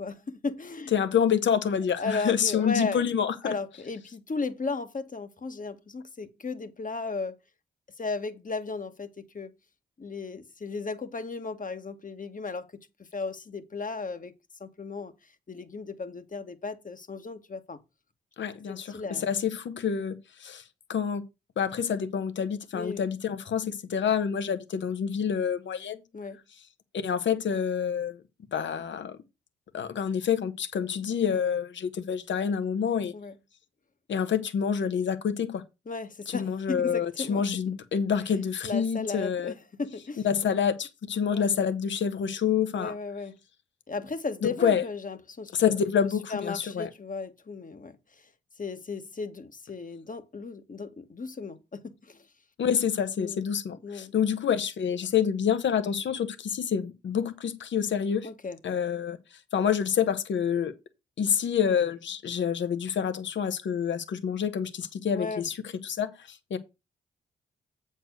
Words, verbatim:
Tu es un peu embêtante, on va dire, Alors si que on le dit ouais, poliment. alors que et puis tous les plats, en fait, en France, j'ai l'impression que c'est que des plats, heu, c'est avec de la viande, en fait et que les c'est les accompagnements, par exemple, les légumes, alors que tu peux faire aussi des plats, heu, avec simplement des légumes, des pommes de terre, des pâtes, heu, sans viande, tu vois? Enfin, Ouais, c'est bien aussi sûr. Mais la c'est assez fou que quand bah, après ça dépend où tu habites, enfin où tu oui, habitais en France et cetera. Mais moi j'habitais dans une ville, heu, moyenne ouais, et en fait, heu, bah, en en effet, quand tu comme tu dis, heu, j'ai été végétarienne à un moment et ouais, et en fait tu manges les à côté, quoi. ouais, c'est ça, Tu manges, heu, tu exactement. manges une une barquette de La frites, salade. heu, la salade, tu tu manges la salade de chèvre chaud, Ouais, enfin ouais, ouais et après ça se donc développe, ouais, heu, j'ai l'impression ça surtout se développe au beaucoup, bien sûr, supermarché, ouais. tu vois? Et tout, mais ouais. C'est c'est c'est d c'est dans lou dans doucement. Ouais, c'est ça, c'est c'est Mmh. doucement. Ouais. Donc du coup, ouais, je fais j'essaye de bien faire attention, surtout qu'ici, c'est beaucoup plus pris au sérieux. OK. Heu, enfin, moi, je le sais parce qu'ici, heu, j j'avais dû faire attention à ce que à ce que je mangeais, comme je t'expliquais avec les Ouais. sucres et tout ça et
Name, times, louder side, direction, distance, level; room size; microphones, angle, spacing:
voice 1, 0.0-0.9 1.9-3.0 3.4-7.4 8.0-9.5 10.0-12.7 13.1-14.3 14.6-15.1 15.5-17.8 18.7-19.3 22.7-23.0 26.1-26.4 33.1-33.4 35.9-37.4 38.6-40.3 41.3-41.5 42.8-43.3 43.9-45.7 46.0-48.0 48.6-52.3 53.2-53.4 53.8-54.1 58.2-58.6 65.1-65.4, left 4 dB, 40° left, 1.4 m, -35 dB
voice 2, 0.9-3.6 18.4-20.6 20.9-21.2 21.6-26.0 26.9-28.2 28.5-29.2 29.7-33.1 34.1-35.6 36.3-39.5 40.2-42.9 44.6-44.8 45.5-46.9 52.6-58.3 58.6-59.2 59.5-60.7 61.2-65.6 65.8-66.6, left 7 dB, 65° left, 1.1 m, -27 dB
7.9 x 4.5 x 6.5 m
supercardioid pair, 40°, 20 cm